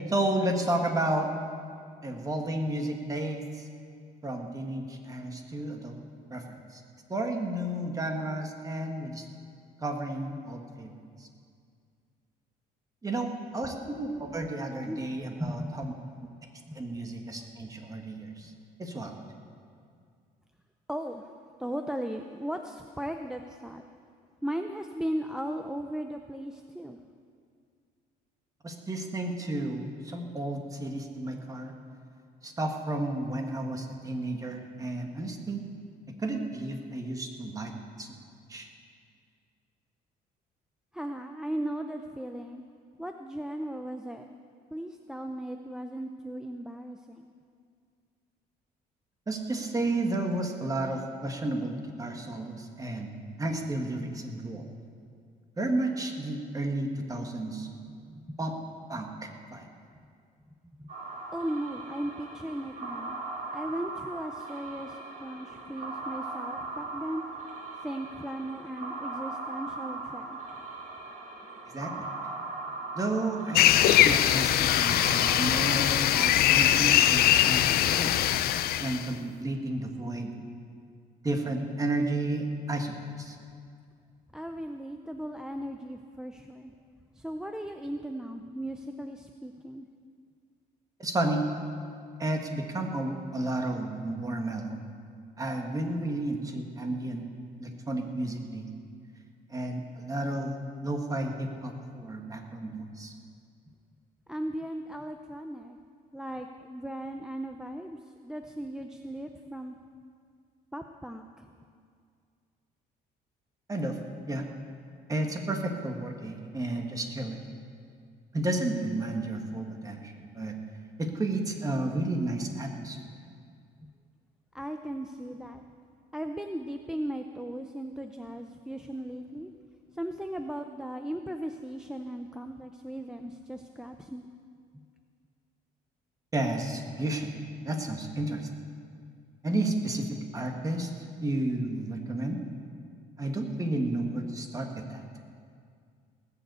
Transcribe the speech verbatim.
So let's talk about evolving music tastes from teenage angst to adult preference, exploring new genres and rediscovering old favorites. You know, I was thinking over the other day about how my taste in music has changed over the years. It's wild. Oh, totally. What sparked that thought? Mine has been all over the place too. I was listening to some old C Ds in my car, stuff from when I was a teenager, and honestly, I couldn't believe I used to like it so much. Haha, I know that feeling. What genre was it? Please tell me it wasn't too embarrassing. Let's just say there was a lot of questionable guitar solos and angsty lyrics involved. Very much the early two thousands pop punk vibe. Oh no, I'm picturing it now. I went through a serious grunge phase myself back then. Think flannel and existential dread. Exactly. Though I and completing the void, different energy, I suppose. A relatable energy for sure. So, what are you into now, musically speaking? It's funny, it's become a, a lot of more mellow. I've been really into ambient electronic music lately, and a lot of lo-fi hip hop for background noise. Ambient electronic, like Brian and vibes. That's a huge leap from pop punk. Kind of, yeah. It's a perfect for working and just chilling. It doesn't demand your full attention, but it creates a really nice atmosphere. I can see that. I've been dipping my toes into jazz fusion lately. Something about the improvisation and complex rhythms just grabs me. Yes, usually. That sounds interesting. Any specific artist you recommend? I don't really know where to start with that.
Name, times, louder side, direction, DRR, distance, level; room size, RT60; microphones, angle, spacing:
voice 1, 0.1-1.3 2.0-3.7 4.2-6.0 6.3-6.8 7.1-9.2 9.8-10.9 11.2-11.3 13.0-15.9 16.8-18.5 18.8-19.2 28.6-31.7 32.4-35.6 36.2-37.7 38.0-38.2 38.5-38.7 49.3-53.1 53.4-54.7 55.6-57.7 58.4-58.6 58.9-59.7 71.7-72.1 73.0-78.3 78.8-80.3 81.2-83.4 91.0-91.5 92.2-94.8 95.4-97.2 97.6-98.7 99.5-100.6 100.8-103.1 113.7-114.0 114.3-114.5 115.1-117.5 118.3-120.5 121.0-123.0 136.3-137.3 137.6-138.5 139.4-140.9 141.2-142.4 143.2-145.0, right 1 dB, 20° right, 3 dB, 1.8 m, -32 dB
voice 2, 14.8-15.1 15.4-15.9 16.7-16.8 20.9-23.8 24.4-27.0 40.9-42.6 43.0-44.3 44.7-47.3 58.1-58.4 60.7-60.9 61.3-63.2 63.5-67.3 67.8-70.4 84.3-86.7 87.1-89.9 104.3-105.8 106.1-109.7 110.7-111.5 123.8-123.9 124.5-125.6 126.1-129.5 129.9-134.3 134.7-134.9, right 1 dB, 5° right, 5 dB, 0.6 m, -37 dB
sound 1, 60.9-75.8, right 3 dB, 50° right, 4.7 m, -39 dB
sound 2, 73.6-79.1, left 12 dB, 65° left, 0.6 m, -22 dB
19.0 x 6.9 x 8.2 m, 2.2 s
cardioid pair, 110°, 17 cm